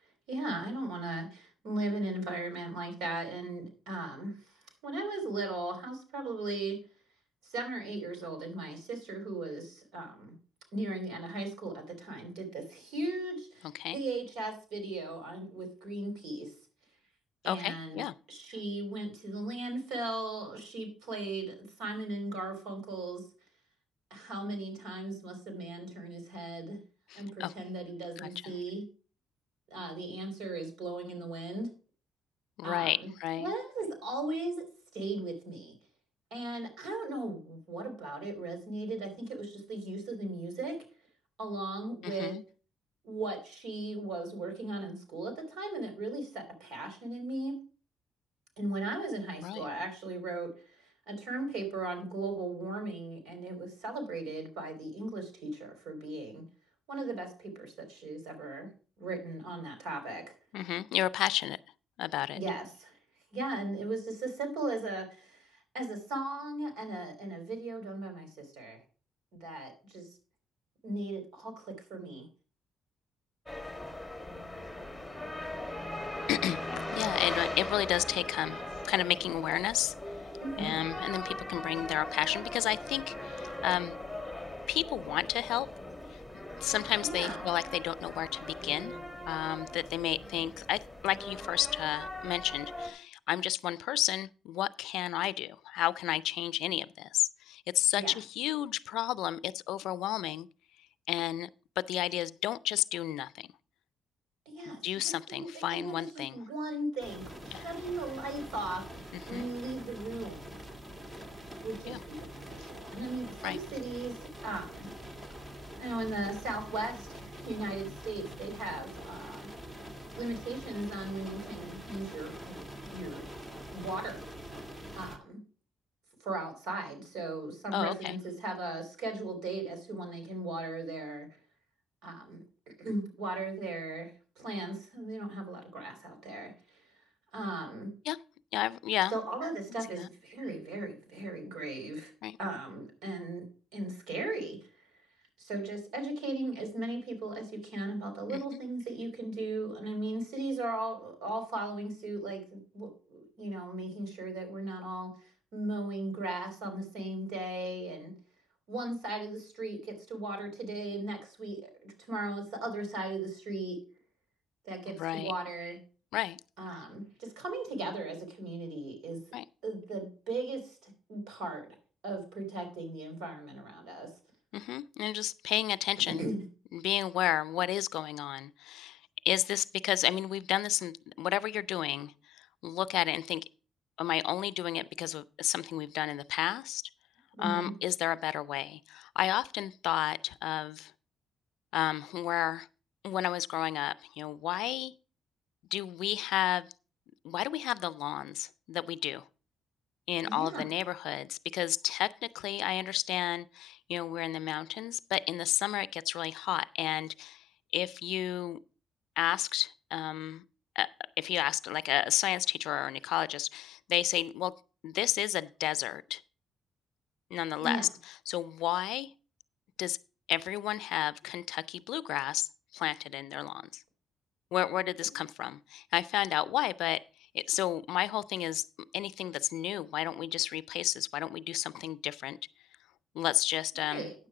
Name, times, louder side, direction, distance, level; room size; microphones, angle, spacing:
voice 1, 0.3-4.4 4.8-6.8 7.5-10.4 10.7-16.5 17.4-23.3 24.1-26.8 27.1-28.8 29.7-31.7 32.6-33.1 33.4-34.7 34.9-35.7 36.3-40.8 41.4-42.4 43.0-47.6 48.6-50.5 51.1-56.4 56.9-58.7 59.0-60.3 62.3-62.9 63.3-65.4 65.7-68.8 69.3-70.1 70.8-72.3 80.4-80.8 87.0-87.4 98.0-98.2 104.5-108.8 109.3-110.5 111.6-114.9 115.8-119.5 120.2-122.5 122.9-123.2 123.7-124.2 125.0-125.4 126.2-131.3 132.0-132.4 132.8-134.1 134.4-136.5 137.3-137.9 139.1-142.1 142.4-143.4 143.7-144.6 145.4-155.1 155.5-158.1 158.7-163.8 164.6-165.8 166.6-169.2 169.6-171.8 172.0-174.1 176.2-176.4 187.4-187.7 200.2-200.7 217.6-217.8 225.1-225.2 233.8-234.1, right 2 dB, 85° right, 3.5 m, -37 dB
voice 2, 17.5-18.1 27.1-27.5 28.2-28.3 32.6-33.5 42.0-42.4 49.4-49.6 60.5-61.6 62.0-62.4 76.3-79.9 80.6-84.0 84.7-85.7 86.6-89.0 89.3-100.5 101.1-101.5 101.8-103.5 104.8-106.4 107.5-107.7 109.1-109.5 111.9-112.0 113.4-113.6 127.7-128.1 138.1-138.2 138.5-139.1 140.0-140.1 142.2-142.4 148.3-148.6 164.9-165.3 166.1-166.4 169.3-169.4 174.5-176.2 176.7-179.0 179.3-182.1 182.6-183.4 184.0-186.8 187.4-190.9 191.7-192.7 193.0-194.9 195.7-196.7 197.2-199.2 200.1-207.4 207.7-208.6 209.2-210.4 210.8-210.9 211.2-214.5 214.8-216.2 217.3-217.9 218.3-219.1 219.8-220.0 220.3-222.5 222.7-223.8 224.5-227.0 227.3-228.6 228.9-232.4 233.1-234.1, left 14 dB, 90° left, 0.4 m, -32 dB
sound 1, 73.5-92.9, left 1 dB, ahead, 2.4 m, -40 dB
sound 2, 107.0-125.2, equal, 25° right, 2.0 m, -45 dB
9.5 x 7.6 x 4.8 m
cardioid pair, 90°, 0 cm